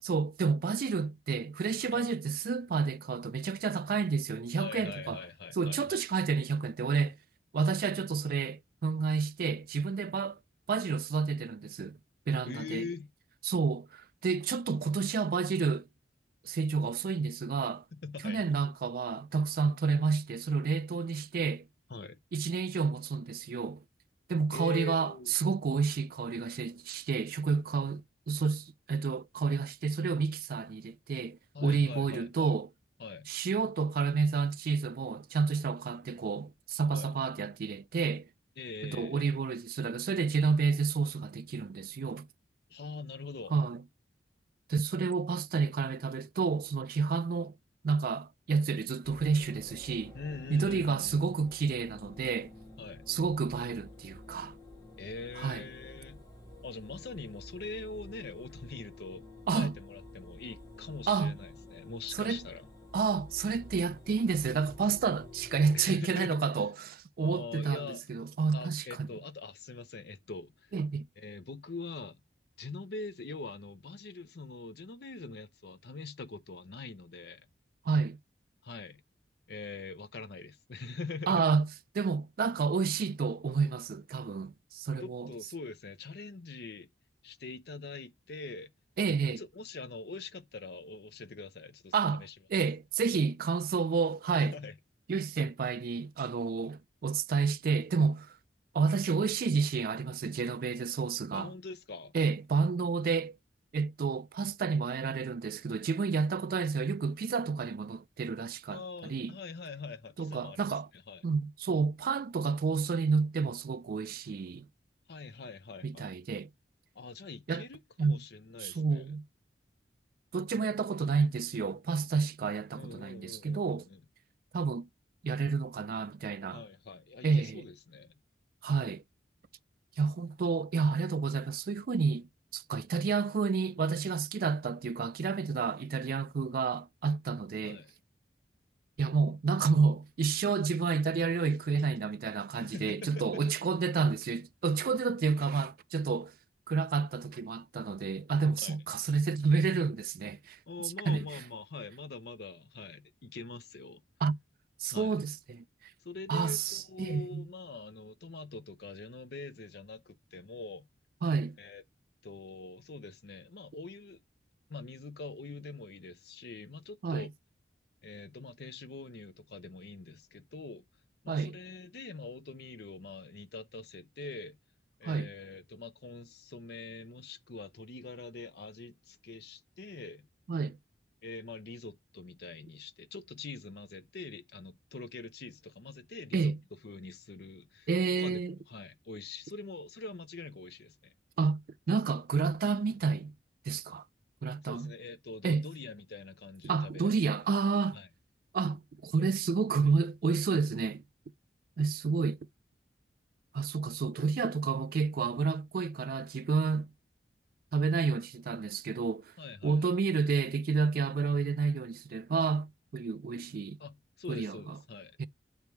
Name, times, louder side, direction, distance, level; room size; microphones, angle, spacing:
voice 1, 0.1-5.2 5.6-7.2 7.5-10.4 10.7-12.0 12.3-12.9 13.4-15.9 16.4-17.8 18.2-21.6 22.3-23.8 24.3-28.0 28.3-32.7 33.3-38.3 38.8-42.3 43.5-43.8 44.7-47.5 47.8-50.1 50.5-52.5 53.1-54.5 55.4-55.7 59.5-59.7 61.1-61.3 62.1-62.4 62.9-69.1 70.7-71.0 77.9-78.2 81.3-81.7 81.9-85.3 89.0-89.4 91.9-92.2 92.5-94.5 95.1-98.3 98.7-101.5 102.1-103.3 103.7-109.3 110.2-110.9 111.2-114.7 115.8-116.5 117.5-117.6 118.0-118.2 118.6-119.2 120.3-123.9 124.5-124.9 125.2-126.6 127.2-127.6 128.6-129.0 130.0-132.3 132.5-137.8 139.0-146.3 146.7-150.6 151.1-151.2 154.2-154.3 154.8-155.6 156.3-157.4 161.2-161.6 167.0-167.3 171.3-171.6 175.0-175.3 180.5-180.8 186.3-186.6 187.9-188.6 191.4-191.6 191.9-193.3 193.7-194.0 194.4-194.9 195.4-195.6 196.6-198.0 198.5-201.0 201.8-202.4 203.5-206.9 207.7-209.3 209.6-213.8 214.3-214.8 215.2-215.3, right 5 dB, 55° right, 0.4 m, -30 dB
voice 2, 4.6-6.0 12.5-13.1 17.9-18.5 21.9-22.2 24.5-25.3 31.5-32.5 33.0-33.3 36.9-37.1 38.6-39.3 42.7-43.5 50.1-51.2 52.8-53.0 55.0-56.2 56.6-59.2 59.5-62.7 65.7-66.4 67.2-68.0 68.5-70.7 71.2-72.2 72.6-77.5 78.6-79.0 79.5-81.4 85.0-86.9 87.2-88.7 89.2-92.3 94.4-94.7 101.3-102.1 108.7-110.7 111.1-111.2 115.1-116.1 116.9-119.1 122.7-124.0 126.5-128.1 137.6-137.9 142.6-143.1 148.6-148.8 150.7-154.0 154.9-155.2 156.0-160.8 161.6-161.8 162.2-164.2 164.7-167.3 168.0-170.8 171.2-174.6 175.0-180.3 181.2-186.5 186.8-188.4 188.7-191.1 194.6-197.0 197.9-198.1 209.4-209.9 213.8-215.2, left 3 dB, 65° left, 0.7 m, -43 dB
sound 1, 49.0-65.9, left 1 dB, 20° left, 2.0 m, -51 dB
8.0 x 3.4 x 4.5 m
head